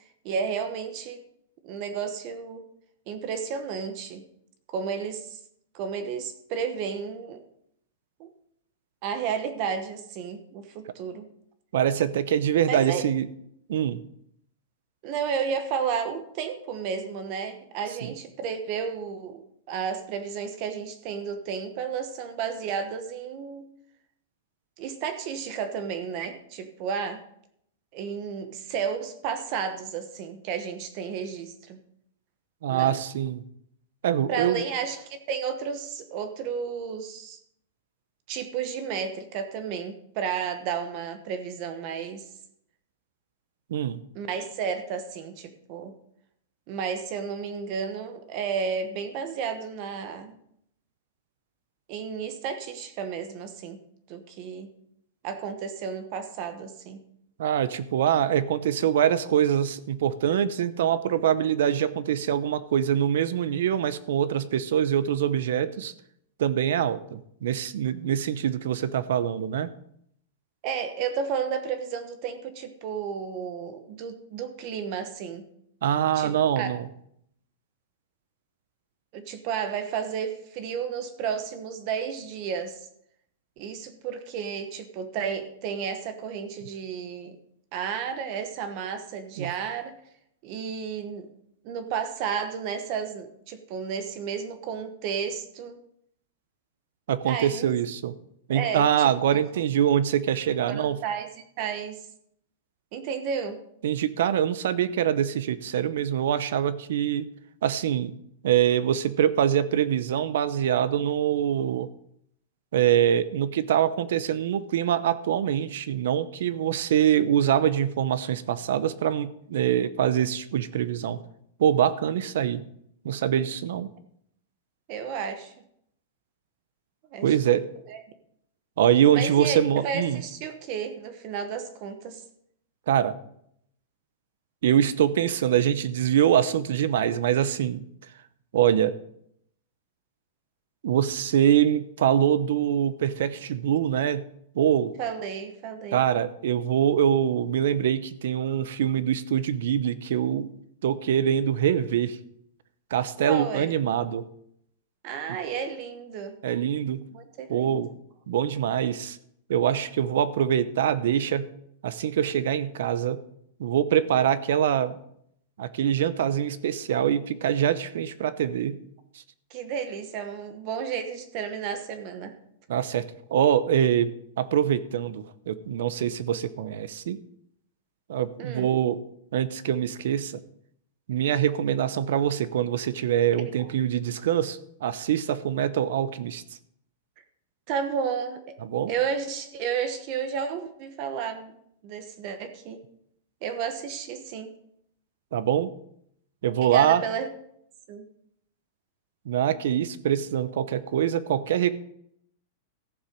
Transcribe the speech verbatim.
E é realmente um negócio impressionante como eles, como eles preveem a realidade, assim, o futuro. Parece até que é de Mas verdade é, esse. Hum, não, eu ia falar o tempo mesmo, né? A sim. gente prevê o, as previsões que a gente tem do tempo, elas são baseadas em estatística também, né? Tipo, ah, em céus passados, assim, que a gente tem registro, Ah, né? sim. É, eu, Para além, eu- acho que tem outros, outros tipos de métrica também, para dar uma previsão mais, hum, mais certa, assim, tipo. Mas, se eu não me engano, é bem baseado na, em estatística mesmo, assim, do que aconteceu no passado, assim. ah, tipo, ah, aconteceu várias coisas importantes, então a probabilidade de acontecer alguma coisa no mesmo nível, mas com outras pessoas e outros objetos, também é alta. Nesse, nesse sentido que você está falando, né? É, eu tô falando da previsão do tempo, tipo, do, do clima, assim. Ah, Tipo, não, ah, não. tipo, ah, vai fazer frio nos próximos dez dias. Isso porque, tipo, tem, tem essa corrente de ar, essa massa de Uma- ar, e no passado, nessas, tipo, nesse mesmo contexto. Ai, não, Aconteceu isso. Ent- é, Ah, agora tipo, entendi onde você quer chegar. foram Não, tais e tais. Entendeu? entendi. Cara, eu não sabia que era desse jeito, sério mesmo. Eu achava que, assim, é, você pre- fazia previsão baseado no, é, no que estava acontecendo no clima atualmente, não que você usava de informações passadas para fazer esse tipo de previsão. Pô, bacana isso aí. Não sabia disso, não. Eu acho. Acho Pois que é é. por aí. Aí onde Mas e você aí, você mora. vai assistir o quê, no final das contas? Cara, eu estou pensando, a gente desviou o assunto demais, mas assim, olha. Você falou do Perfect Blue, né? Pô, Falei, falei. cara, eu vou, eu me lembrei que tem um filme do Estúdio Ghibli que eu tô querendo rever. Qual Castelo é? Animado. Ai, é lindo. É lindo. Muito lindo. Pô, bom demais. Eu acho que eu vou aproveitar, deixa, assim que eu chegar em casa, vou preparar aquela aquele jantarzinho especial e ficar já de frente para a T V. Que delícia. É um bom jeito de terminar a semana. Tá certo. Ó, é, aproveitando, eu não sei se você conhece, eu Hum, vou, antes que eu me esqueça, minha recomendação para você, quando você tiver um tempinho de descanso, assista Fullmetal Alchemist, tá bom. tá Eu bom? acho, eu acho que eu já ouvi falar desse daqui. Eu vou assistir, sim. Tá bom? Eu vou Obrigada pela lá, recomendação. na que isso, precisando de qualquer coisa, qualquer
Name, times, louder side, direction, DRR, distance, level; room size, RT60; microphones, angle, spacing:
voice 1, 0.2-1.2 1.6-2.6 3.1-4.2 4.7-5.4 5.7-7.4 8.2-8.3 9.0-11.3 12.7-13.0 15.0-19.4 19.7-23.7 24.8-27.2 27.9-31.8 32.7-33.0 34.3-37.4 38.3-42.3 44.1-45.9 46.7-50.4 51.9-53.8 54.1-54.7 55.2-57.0 70.6-75.4 76.1-76.7 79.1-82.9 83.6-87.4 87.7-90.0 90.4-91.3 91.6-95.8 97.2-97.7 98.5-99.4 100.7-101.3 101.6-102.0 102.9-103.6 124.9-125.5 127.1-127.3 127.9-128.0 129.1-132.2 145.0-146.0 153.3-153.7 155.0-156.3 157.1-157.8 169.5-172.3 178.4-178.7 183.6-183.7 187.7-188.6 188.9-191.6 191.8-192.8 193.4-194.5 196.6-197.3 197.9-198.1, right 7 dB, 40° right, 8 dB, 1.1 m, -32 dB
voice 2, 11.7-13.3 13.7-14.0 18.0-18.1 32.6-33.4 34.0-34.6 43.7-44.0 57.4-65.9 66.4-69.7 75.8-76.9 89.4-89.5 97.1-98.1 98.5-101.0 103.8-107.3 107.6-108.1 108.4-111.9 112.7-121.2 121.6-122.6 123.0-123.9 127.2-127.7 128.8-130.2 132.9-133.2 134.6-137.8 138.5-139.0 140.8-144.2 144.5-144.9 145.9-150.5 150.8-152.2 152.9-154.2 156.4-157.0 157.5-157.9 158.3-159.2 159.5-161.5 161.8-163.2 163.6-165.0 165.6-168.8 172.7-177.2 178.1-179.0 179.3-180.4 181.1-186.4 188.6-188.9 195.3-195.7 196.4-197.0 199.3-201.7, right 10 dB, 70° right, 15 dB, 0.8 m, -24 dB
14.5 x 7.3 x 5.2 m, 0.71 s
supercardioid pair, 165°, 0 cm